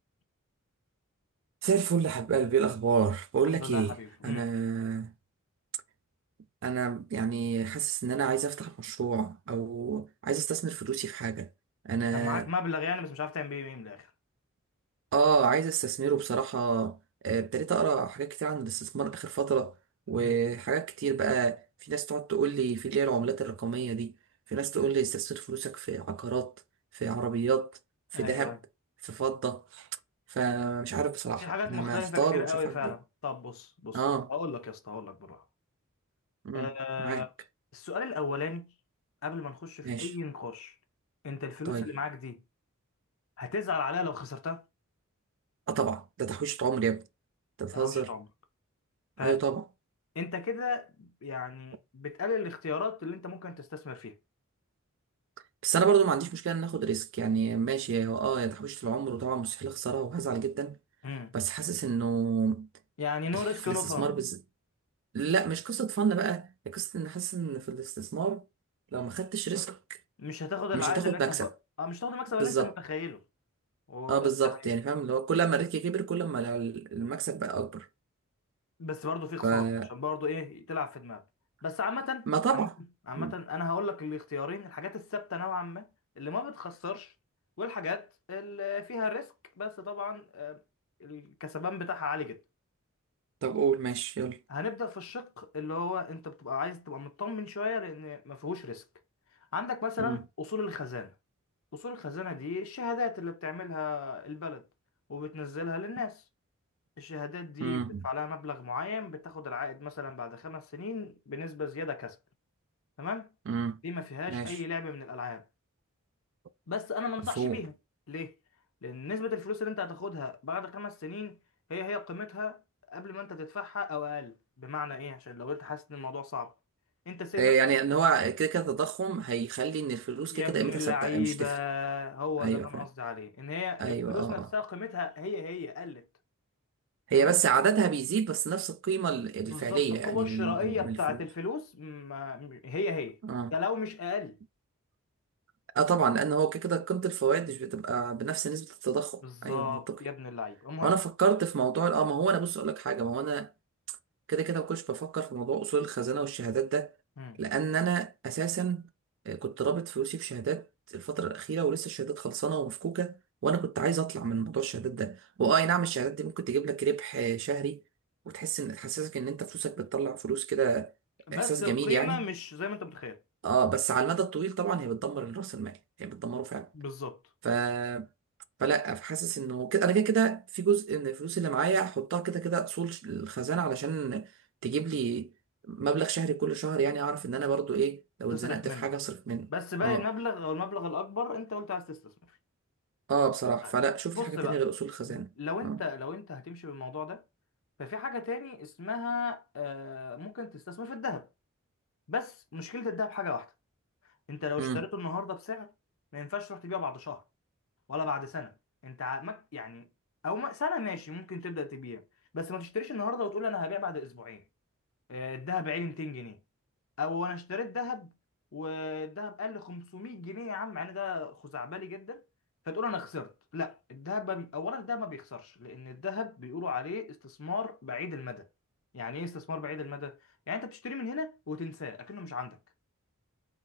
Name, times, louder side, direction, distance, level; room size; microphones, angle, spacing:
voice 1, 1.6-4.0 4.2-5.1 6.6-11.5 11.8-12.5 15.1-17.0 17.2-19.7 20.1-21.6 21.9-24.2 24.5-26.5 26.9-27.7 28.1-28.5 29.0-29.9 30.3-32.9 33.9-34.3 36.4-36.7 37.0-37.3 39.8-40.1 41.7-41.9 45.7-47.0 47.6-48.1 49.2-49.6 55.6-60.8 61.3-62.7 63.3-64.4 65.1-68.4 68.9-69.8 70.7-71.5 72.4-72.7 74.1-77.9 79.4-79.9 82.3-82.7 83.2-83.3 93.4-94.4 100.0-100.2 107.6-108.0 113.5-113.8 114.3-114.6 117.4-117.6 127.4-131.5 132.4-132.8 133.8-134.5 137.1-141.2 143.2-143.5 145.8-150.0 150.8-153.5 154.3-156.9 157.4-158.9 159.3-160.7 160.9-163.1 163.4-167.8 168.3-170.9 171.3-172.2 173.4-176.7 177.4-178.1 178.6-184.3 184.6-185.3 185.7-189.5 189.8-190.0 193.1-195.3 195.6-195.8 204.6-204.8, right 7 dB, 60° right, 0.4 m, -29 dB
voice 2, 3.5-4.4 12.1-14.1 20.2-20.4 28.1-28.6 31.4-34.0 34.3-35.4 36.5-37.3 37.7-38.7 39.2-40.7 41.2-42.4 43.4-44.6 47.7-48.3 49.2-49.4 50.2-54.1 61.0-61.3 63.0-64.1 70.2-71.5 71.8-73.2 73.9-74.7 78.8-79.6 79.9-81.2 81.6-82.7 83.1-85.9 86.2-87.1 87.6-90.6 91.0-92.4 94.5-98.8 99.5-101.1 101.7-104.7 105.1-106.2 107.0-112.2 113.0-113.3 113.8-115.4 116.7-117.7 118.1-118.3 118.8-121.4 121.7-122.6 122.9-126.5 127.1-127.5 130.3-136.1 137.1-137.3 139.5-143.2 143.5-144.4 149.2-150.9 157.2-157.4 171.3-173.2 176.7-177.2 188.3-188.9 189.5-192.0 193.6-193.7 194.1-194.6 195.1-197.2 197.8-201.3 202.1-203.5 204.3-205.7 206.1-207.2 207.9-208.5 208.8-209.9 210.2-212.0 212.3-214.4 215.1-216.4 217.0-218.1 218.5-222.2 222.7-228.5 228.9-230.1 230.5-232.6, left 5 dB, 75° left, 0.6 m, -35 dB
3.8 x 2.5 x 4.1 m
head